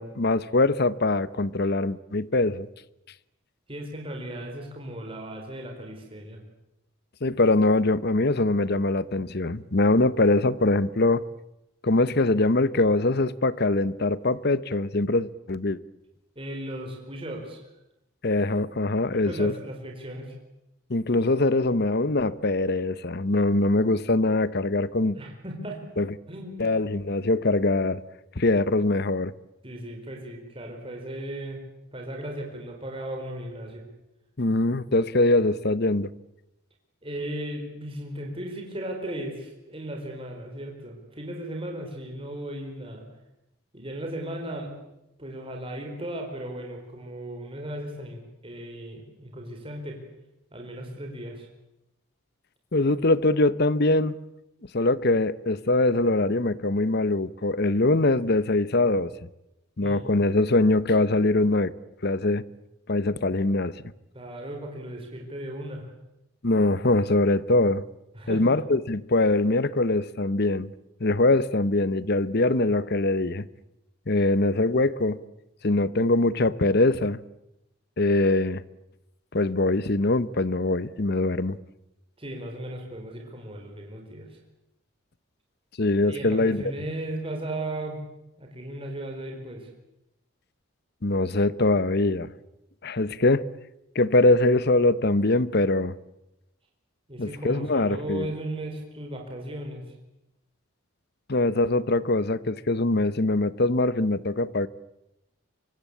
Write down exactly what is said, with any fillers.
más fuerza para controlar mi peso. Sí, es que en realidad esa es como la base de la calistenia. Sí, pero no, yo, a mí eso no me llama la atención. Me da una pereza, por ejemplo, ¿cómo es que se llama el que vos haces para calentar pa' pecho? Siempre se me olvida. Eh, los push-ups, Eh, Ajá, ajá, pues eso. las, las flexiones. Incluso hacer eso me da una pereza. No, no me gusta nada cargar con prefiero ir al gimnasio cargar fierros mejor. Sí, sí, pues sí, claro, para ese, para esa gracia pues no pagaba uno un gimnasio. Mm, entonces, ¿qué días estás yendo? Eh, pues intento ir siquiera tres en la semana, ¿cierto? Fines de semana sí, no voy nada. Y ya en la semana, pues ojalá ir toda, pero bueno, como uno es a veces tan in- eh, inconsistente, al menos tres días. Eso trato yo también, solo que esta vez el horario me quedó muy maluco. El lunes de seis a doce. No, con ese sueño que va a salir uno de clase para irse para el gimnasio. Claro, para que lo despierte de una. No, sobre todo. El martes sí puedo, el miércoles también, el jueves también, y ya el viernes lo que le dije. Eh, en ese hueco, si no tengo mucha pereza, eh, pues voy, si no, pues no voy y me duermo. Sí, más o menos podemos ir como en los mismos días. Sí, es Y en que es la idea. vacaciones vas a... ¿A qué gimnasio vas a ir, pues? No sé todavía. Es que, que parece ir solo también, pero Y es que es que es como solo es Marfil. un mes tus vacaciones. No, esa es otra cosa, que es que es un mes. Si me meto a Marfil me toca pagar.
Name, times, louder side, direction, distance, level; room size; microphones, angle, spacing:
voice 1, 0.0-2.7 7.2-11.2 11.8-15.8 18.2-19.5 20.9-25.2 26.0-26.1 26.6-28.0 28.4-29.3 34.4-36.1 52.7-54.1 54.7-59.1 59.8-61.7 62.0-62.4 62.9-63.8 66.4-67.8 68.3-70.7 71.0-73.5 74.1-75.2 75.6-77.2 78.0-78.6 79.3-81.6 85.8-86.6 91.0-92.3 92.8-93.4 93.9-95.9 97.2-98.3 101.3-104.7, left 2 dB, 50° left, 0.9 m, -23 dB
voice 2, 3.7-6.4 16.4-17.6 19.1-20.3 25.1-25.8 26.3-26.8 29.6-31.6 31.9-33.8 37.0-43.1 43.7-44.7 45.2-50.0 50.5-51.5 59.8-60.1 64.1-65.9 68.1-68.5 82.2-84.4 86.1-88.0 88.4-89.7 97.1-99.8, right 1 dB, 25° right, 4.6 m, -36 dB
25.0 x 24.5 x 8.5 m
head